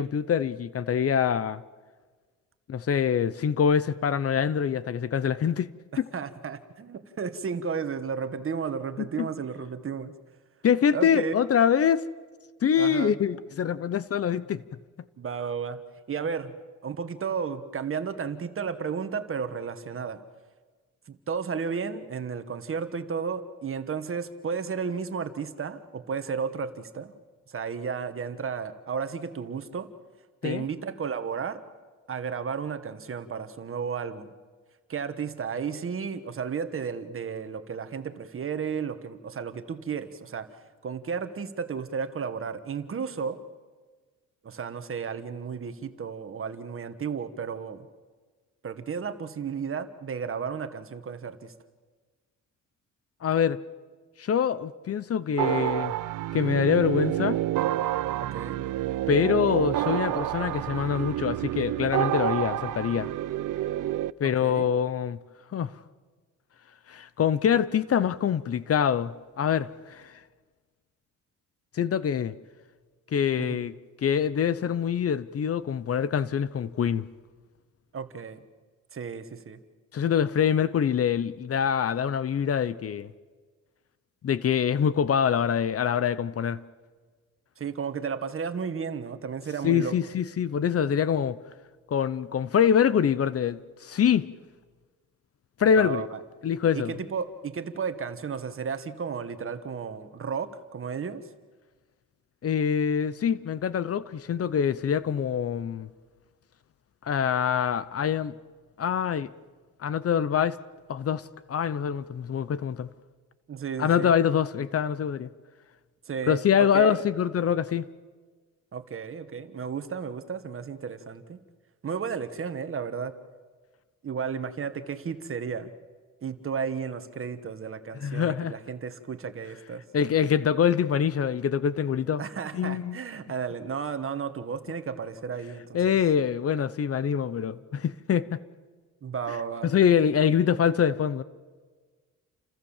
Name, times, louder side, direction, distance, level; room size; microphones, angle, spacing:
voice 1, 0.0-1.6 2.7-5.7 6.0-6.1 10.6-12.1 12.6-14.6 30.4-30.6 53.2-53.6 54.2-55.9 56.3-57.4 59.1-63.1 64.2-65.2 65.5-65.7 66.9-70.1 71.7-72.3 73.1-73.7 74.0-77.1 79.9-83.1 84.2-86.6 89.6-91.4 91.9-94.3 95.6-96.1 96.4-96.9 102.4-105.9 107.0-108.3 108.8-109.3 109.8-110.6 110.9-112.9 113.8-115.3 116.3-117.9 128.0-128.5 129.9-132.2 132.5-133.0 135.7-138.4 139.6-141.2, left 8 dB, 45° left, 0.9 m, -25 dB
voice 2, 5.9-10.1 10.9-11.3 12.8-13.2 15.2-15.8 16.1-16.6 16.8-20.2 21.1-27.1 27.5-29.9 30.4-31.6 32.1-34.3 34.9-40.5 40.8-43.4 44.4-47.9 48.6-51.5 58.2-58.6 64.2-64.7 73.4-73.6 77.9-78.4 78.9-79.6 87.6-89.9 95.8-96.2 96.7-101.2 113.5-114.1 116.1-117.0 118.7-121.4 121.8-123.1 124.0-125.7 126.2-129.8 132.2-136.0 139.0-139.7, right 6 dB, 40° right, 1.7 m, -33 dB
sound 1, 55.4-64.1, right 14 dB, 75° right, 0.8 m, -28 dB
29.0 x 26.5 x 7.3 m
cardioid pair, 110°, 32 cm